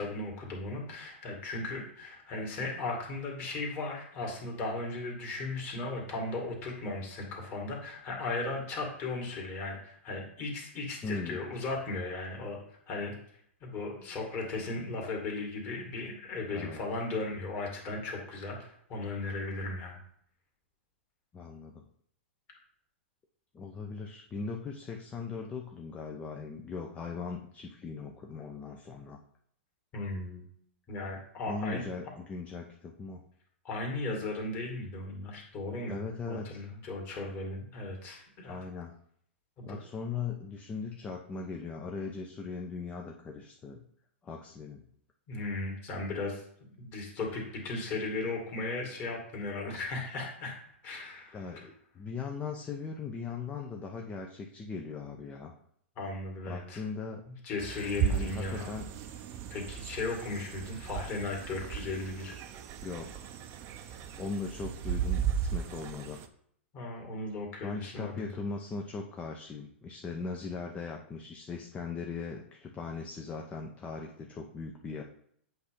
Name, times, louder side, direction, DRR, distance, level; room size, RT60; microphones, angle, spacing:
voice 1, 0.0-12.6 12.9-13.1 13.6-20.0 29.9-30.4 30.9-31.8 33.6-36.0 36.3-38.6 39.6-39.8 45.3-46.4 46.7-50.5 50.8-51.6 56.0-56.8 57.3-58.7 59.5-62.3 66.7-68.3, left 2 dB, 35° left, 0 dB, 2.2 m, -36 dB
voice 2, 11.0-11.4 16.5-16.8 21.3-21.9 23.5-29.2 31.5-33.2 35.9-36.6 38.5-39.0 39.7-43.8 44.2-44.8 51.3-55.5 56.4-57.3 58.1-58.9 62.8-63.3 64.1-66.2 67.6-75.0, left 4 dB, 20° left, 1 dB, 0.7 m, -39 dB
sound 1, 57.6-66.3, right 8 dB, 40° right, 0.6 m, -36 dB
7.9 x 2.8 x 5.1 m, 0.66 s
hypercardioid pair, 120°, 7 cm